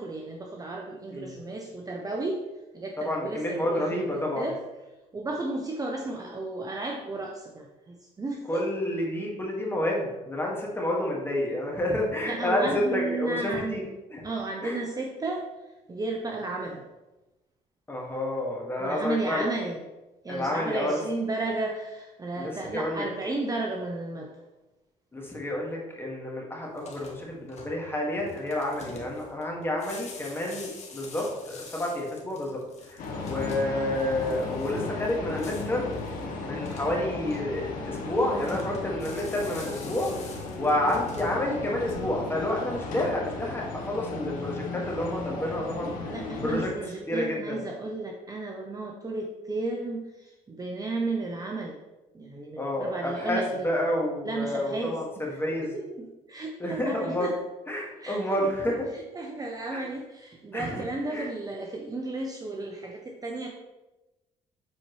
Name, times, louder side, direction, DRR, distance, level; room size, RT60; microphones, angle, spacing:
voice 1, 0.0-2.4 2.7-4.6 5.1-8.7 12.2-13.8 14.2-15.4 15.9-16.8 18.8-19.8 20.2-24.3 38.2-38.6 46.1-51.8 52.1-53.7 54.2-55.4 55.7-57.3 58.0-63.5, right 2 dB, 25° right, 1 dB, 0.8 m, -33 dB
voice 2, 3.0-4.5 8.5-13.8 14.1-14.2 14.6-14.8 17.9-19.5 20.3-21.0 22.4-23.1 25.1-32.6 32.9-36.0 36.4-40.1 40.5-46.7 47.1-47.6 52.6-55.7 56.6-57.3 57.7-58.8 59.7-59.8 60.5-60.8 61.1-61.3, left 1 dB, 15° left, -2 dB, 1.8 m, -29 dB
sound 1, 26.7-42.4, left 3 dB, 50° left, 1.4 m, -46 dB
sound 2, 33.0-46.7, left 3 dB, 75° left, 1.1 m, -36 dB
7.7 x 4.3 x 3.2 m, 1.0 s
cardioid pair, 90°, 14 cm